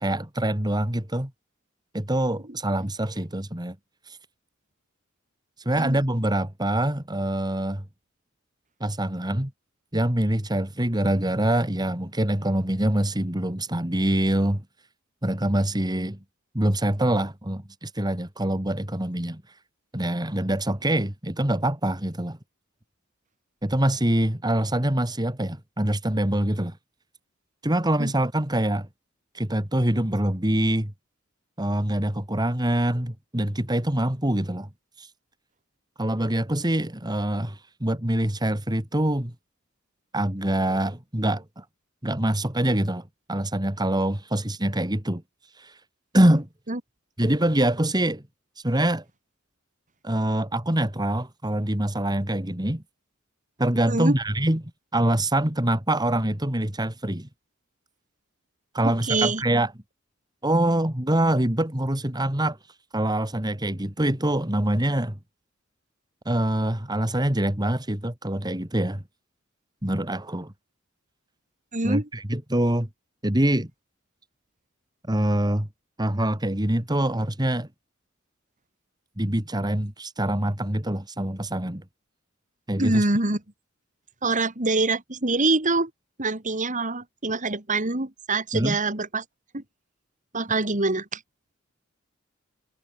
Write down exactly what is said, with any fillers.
kayak tren doang gitu. Itu salah besar sih itu sebenarnya. Sebenarnya ada beberapa eh, pasangan yang milih child free gara-gara ya mungkin ekonominya masih belum stabil, mereka masih belum settle lah eh, istilahnya kalau buat ekonominya. Dan, dan that's okay, itu nggak apa-apa gitu loh. Itu masih alasannya masih apa ya, understandable gitu loh. Cuma kalau misalkan kayak kita itu hidup berlebih, eh, nggak ada kekurangan, dan kita itu mampu gitu loh. Kalau bagi aku sih eh, buat milih child free itu agak nggak nggak masuk aja gitu loh alasannya kalau posisinya kayak gitu. Jadi bagi aku sih sebenarnya eh, aku netral kalau di masalah yang kayak gini, tergantung Hmm, dari alasan kenapa orang itu milih child free. Kalau misalkan oke. kayak oh enggak ribet ngurusin anak, kalau alasannya kayak gitu itu namanya eh alasannya jelek banget sih itu kalau kayak gitu ya menurut aku. Nah, Hmm, kayak gitu. Jadi eh, hal-hal kayak gini tuh harusnya dibicarain secara matang gitu loh sama pasangan. Kayak gitu sih. hmm. Kalau Raf- dari Raffi sendiri itu nantinya kalau di masa depan saat Hmm? sudah berpasangan bakal gimana?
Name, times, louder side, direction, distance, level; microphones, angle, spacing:
voice 1, 0.0-1.3 1.9-3.8 4.1-4.2 5.6-7.8 8.8-9.5 9.9-14.6 15.2-16.2 16.5-19.4 19.9-22.4 23.6-26.8 27.6-28.9 29.3-30.9 31.6-34.7 35.0-35.1 36.0-39.3 40.1-41.6 42.0-45.2 45.6-45.8 46.1-46.5 47.2-48.2 48.6-49.0 50.0-52.8 53.6-57.3 58.7-59.7 60.4-62.6 62.9-65.2 66.2-69.0 69.8-70.5 71.8-72.9 73.2-73.7 75.1-75.7 76.0-77.7 79.2-81.8 82.7-83.0 88.5-88.8, right 1 dB, 20° right, 2.6 m, -25 dB
voice 2, 58.8-59.4 71.7-72.1 82.8-83.4 84.2-85.9 86.2-89.2 89.5-89.6 90.3-91.2, right 3 dB, 40° right, 3.2 m, -25 dB
head